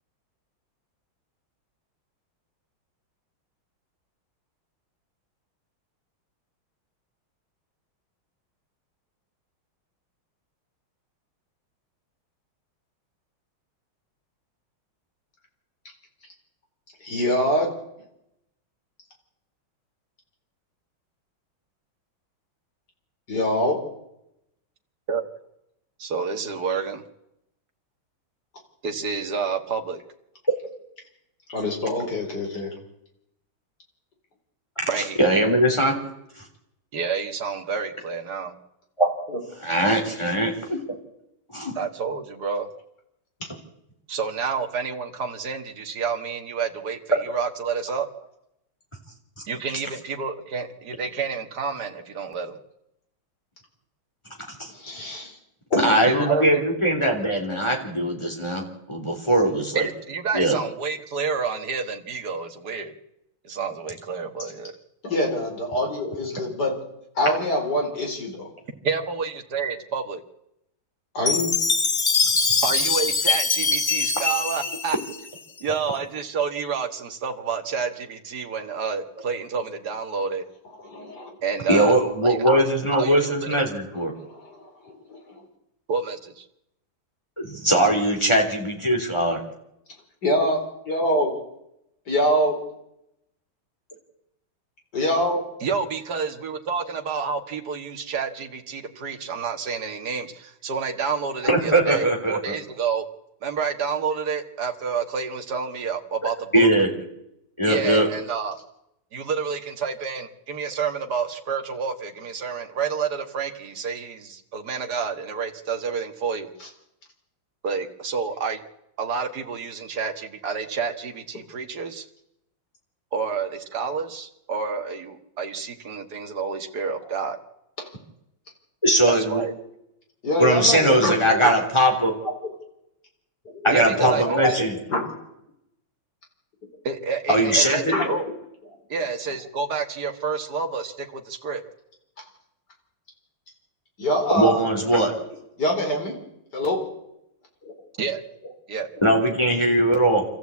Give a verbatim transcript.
Ja, yo, So this is working. This is uh public. on this phone. Okay, okay, okay. Frankie. You hear me this time? Yeah, you sound very clear now. Alright, alright. I told you, bro. So now if anyone comes in, did you see how me and you had to wait for E-Rock to let us up? You can even, people can't, you, they can't even comment if you don't let them. Alright, You heard yeah, me? this ain't that bad now. I can deal with this now. Well, before it was like, It, you guys yeah. sound way clearer on here than Vigo. It's weird. It sounds way clearer, but yeah. Yeah, the, the audio is good, but I only have one issue though. Careful what you say. It's public. Are you? Are you a Chat G P T scholar? Yo, I just showed E-Rock some stuff about Chat G P T when uh, Clayton told me to download it. And uh, Yo, what, like what, what is this? How what is this message for? What message? Sorry, you Chat G P T scholar. Yo, yo, yo, yo. Yo, because we were talking about how people use Chat G P T to preach. I'm not saying any names. So when I downloaded it the other day, four days ago, remember I downloaded it after uh, Clayton was telling me about the book? Yeah. Yeah, yeah, yeah. And uh, you literally can type in, give me a sermon about spiritual warfare. Give me a sermon. Write a letter to Frankie. Say he's a man of God. And it writes, does everything for you. Like, so I, a lot of people using Chat G P T, are they Chat G P T preachers? Or are they scholars? Or are you are you seeking the things of the Holy Spirit of God? So That's why. Yeah, what I'm saying though is like I got a pop up. I yeah, got a pop up message. It, it, oh, you it, sent it? Go, yeah, it says go back to your first love or stick with the script. Y'all, uh, what one's what? Y'all can hear me? Hello? Yeah, yeah. No, we can't hear you at all.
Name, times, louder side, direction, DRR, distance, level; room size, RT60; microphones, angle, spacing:
voice 1, 17.0-17.8 23.3-23.9 31.5-32.7 39.3-39.4 43.4-43.5 54.7-55.4 55.7-55.9 56.2-56.5 64.4-64.5 65.0-66.8 67.1-68.5 71.1-71.6 80.8-81.3 84.1-85.4 90.2-90.6 90.9-91.4 92.1-92.6 94.9-95.5 127.8-127.9 130.2-131.5 132.2-132.3 133.4-135.1 137.9-138.2 144.0-144.7 145.6-146.2 146.5-146.9 147.6-147.7, left 1 dB, 50° left, 2 dB, 4.8 m, -25 dB
voice 2, 26.0-27.0 28.8-30.0 34.9-35.6 36.9-38.6 41.8-42.7 44.1-48.1 49.5-52.6 56.0-56.6 59.7-62.9 63.4-64.7 68.8-70.2 72.6-75.0 75.6-80.4 81.4-82.7 82.9-83.6 85.9-86.5 95.6-103.1 103.4-106.7 107.6-108.6 109.1-116.5 117.6-118.6 119.0-122.1 123.1-127.4 129.1-129.5 133.7-134.6 136.8-138.3 138.9-141.6 148.0-148.2 148.7-148.9, right 5 dB, 50° right, 6 dB, 2.1 m, -29 dB
voice 3, 35.2-36.0 39.0-39.1 39.6-40.8 41.5-41.7 54.6-54.7 55.8-59.9 60.3-60.6 72.2-72.6 81.7-84.1 87.4-89.4 101.4-102.5 106.5-106.9 107.6-108.1 128.8-129.4 130.4-132.1 133.6-134.7 137.3-137.9 144.3-145.1 149.0-150.2, right 1 dB, 15° left, 0 dB, 3.3 m, -20 dB
Chime, 71.3-75.6, left 4 dB, 35° left, 0.7 m, -23 dB
26.0 x 14.5 x 8.4 m, 0.84 s
omnidirectional pair, 2.3 m